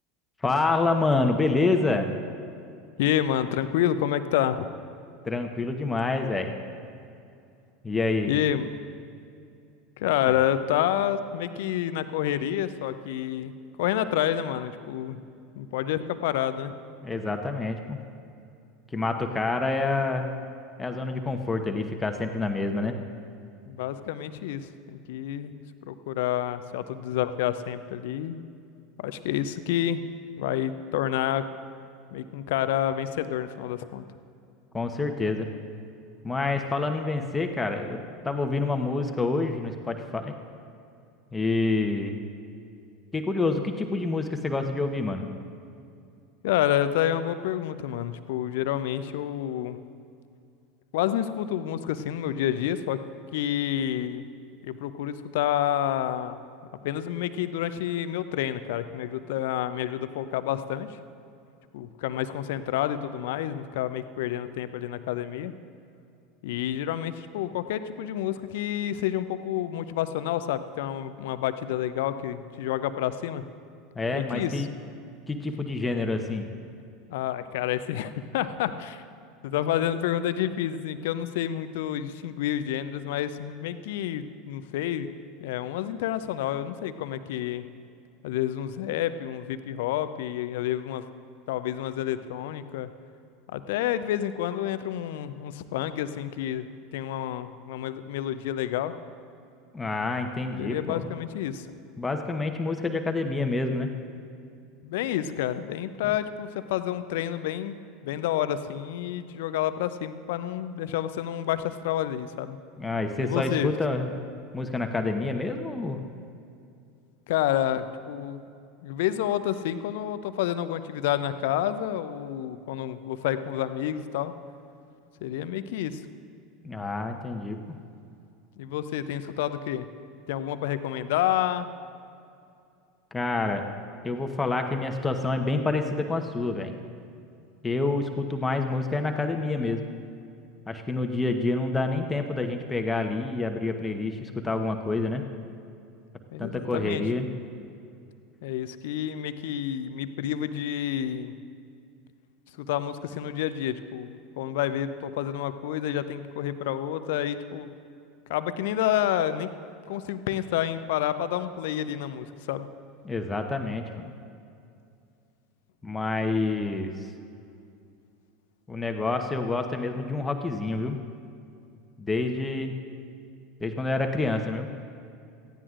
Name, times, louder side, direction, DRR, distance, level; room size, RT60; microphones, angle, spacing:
voice 1, 0.4-2.1 5.2-6.6 7.8-8.3 17.0-18.0 18.9-20.3 20.8-22.9 34.7-35.5 36.2-38.0 38.2-40.3 41.3-42.2 43.1-45.3 73.9-74.7 75.3-76.5 99.7-101.1 102.0-103.9 112.8-114.1 114.5-116.0 126.6-127.8 133.1-133.6 134.0-136.8 137.6-139.9 140.7-145.2 146.4-147.3 163.0-164.0 165.8-166.9 168.7-171.0 172.0-172.7 173.6-174.7, left 3 dB, 15° left, 5 dB, 1.1 m, -27 dB
voice 2, 3.0-4.7 8.3-8.7 10.0-13.5 13.8-15.2 15.5-16.7 23.7-25.5 25.8-28.4 29.0-30.0 30.4-31.5 32.1-34.0 46.4-49.8 50.9-53.0 53.3-54.2 54.6-56.4 56.8-60.9 61.7-65.5 66.4-73.5 74.1-74.7 77.1-79.0 79.4-85.1 85.4-87.6 88.2-91.0 91.5-92.9 93.5-96.6 96.9-98.9 100.6-101.7 104.8-107.8 108.0-112.6 113.2-113.7 117.3-118.4 118.8-124.3 125.2-126.0 128.6-129.9 130.3-131.7 146.3-147.0 148.4-151.3 152.6-157.7 158.3-159.5 159.9-162.7, left 11 dB, 65° left, 12 dB, 0.6 m, -29 dB
18.0 x 14.5 x 2.5 m, 2.5 s
figure-of-eight pair, 80°, 0 cm